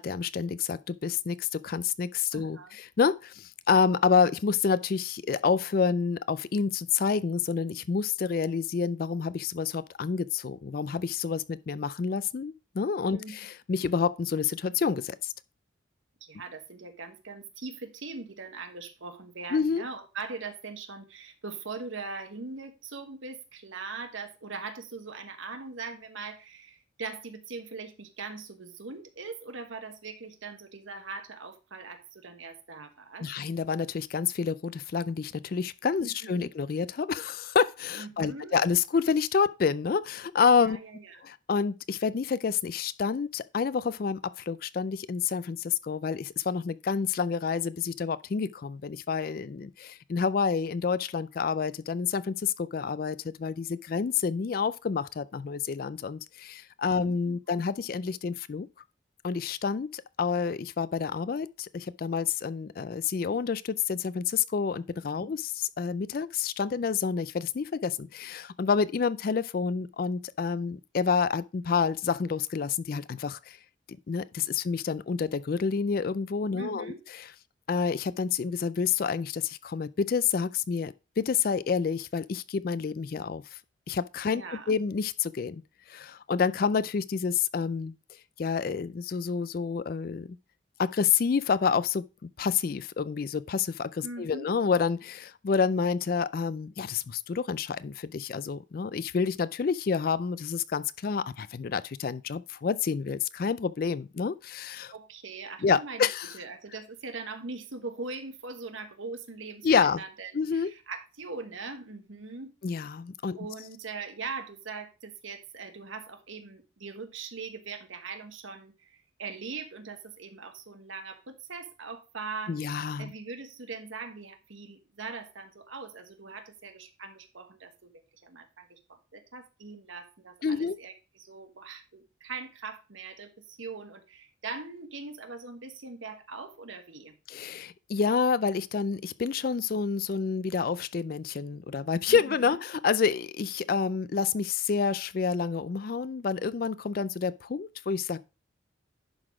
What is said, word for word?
der einem ständig sagt: „Du bist nix, du kannst nix, du“ Aha. ne? Ähm, aber ich musste natürlich, äh, aufhören, auf ihn zu zeigen, sondern ich musste realisieren: „Warum habe ich so was überhaupt angezogen? Warum habe ich so was mit mir machen lassen“, ne, und Mhm. mich überhaupt in so 'ne Situation gesetzt? Ja, das sind ja ganz, ganz tiefe Themen, die dann angesprochen werden, Mhm. ne? Und war dir das denn schon, bevor du da hingezogen bist, klar, dass oder hattest du so eine Ahnung, sagen wir mal, dass die Beziehung vielleicht nicht ganz so gesund ist? Oder war das wirklich dann so dieser harte Aufprall, als du dann erst da warst? Nein, da waren natürlich ganz viele rote Flaggen, die ich natürlich ganz schön Mhm. ignoriert habe, weil wird ja Mhm. alles gut, wenn ich dort bin, ne? Ähm, Ja, ja, ja. und ich werde nie vergessen, ich stand eine Woche vor meinem Abflug stand ich in San Francisco, weil es es war noch 'ne ganz lange Reise, bis ich da überhaupt hingekommen bin. Ich war in in Hawaii, in Deutschland gearbeitet, dann in San Francisco gearbeitet, weil diese Grenze nie aufgemacht hat nach Neuseeland. Und, ähm, Mhm. dann hatte ich endlich den Flug und ich stand äh, ich war bei der Arbeit. Ich habe damals 'n, äh, CEO unterstützt in San Francisco und bin Mhm. raus, äh, mittags, stand in der Sonne, ich werde es nie vergessen, und war mit ihm am Telefon und, ähm, er war hat 'n paar Sachen losgelassen, die halt einfach d ne, das ist für mich dann unter der Gürtellinie irgendwo, ne? Und, Mhm. äh, ich habe dann zu ihm gesagt: „Willst du eigentlich, dass ich komme? Bitte sag's mir. Bitte sei ehrlich, weil ich gebe mein Leben hier auf. Ich habe kein Ja. Problem, nicht zu gehen.“ Und dann kam natürlich dieses, ähm, ja, äh, so so so, äh, aggressiv, aber auch so passiv irgendwie, so passiv-aggressive, Mhm. ne, wo er dann wo er dann meinte, ähm: „Ja, das musst du doch entscheiden für dich. Also, ne, ich will dich natürlich hier haben, das ist ganz klar, aber wenn du natürlich deinen Job vorziehen willst, kein Problem“, ne? Okay, ach du Ja. meine Güte. Also, das ist ja dann auch nicht so beruhigend vor so 'ner großen Ja. lebensverändernden Mhm. Aktion, ne? Mhm. Ja, und Und, äh, ja, du sagtest jetzt, äh, du hast auch eben die Rückschläge während der Heilung schon erlebt und dass es eben auch so 'n langer Prozess auch war. Äh, Ja. wie würdest du denn sagen, wie ha wie sah das dann so aus? Also, du hattest ja gesch angesprochen, dass du wirklich am Anfang dich komplett hast gehen lassen, dass alles Mhm. irgendwie so, boah, keine Kraft mehr, Depression und dann ging es aber so 'n bisschen bergauf oder wie? Ja, weil ich dann ich bin schon so 'n so 'n Wiederaufstehmännchen oder Weibchen, ne? Mhm. Also, ich, ähm, lasse mich sehr schwer lange umhauen, weil irgendwann kommt dann so der Punkt, wo ich sage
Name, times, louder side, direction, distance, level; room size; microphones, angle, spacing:
voice 1, 0.0-15.3 19.5-19.8 33.2-40.8 41.2-58.7 59.2-73.6 74.1-76.9 77.7-83.4 83.9-85.6 85.9-87.9 88.4-90.4 90.8-92.0 92.4-104.9 105.6-106.3 109.6-110.0 110.3-110.7 112.6-113.4 122.5-123.1 130.4-130.8 137.3-148.2, left 6 dB, 45° left, 0.3 m, -28 dB
voice 2, 2.3-2.8 13.1-13.4 16.2-33.3 36.0-36.5 37.9-38.6 40.6-41.2 57.0-57.4 65.2-65.3 76.5-77.0 84.3-84.8 94.0-94.6 104.9-106.1 106.3-112.5 113.4-127.9 128.2-137.1 142.1-142.6, right 4 dB, 80° right, 1.3 m, -41 dB
11.0 x 4.0 x 4.8 m
head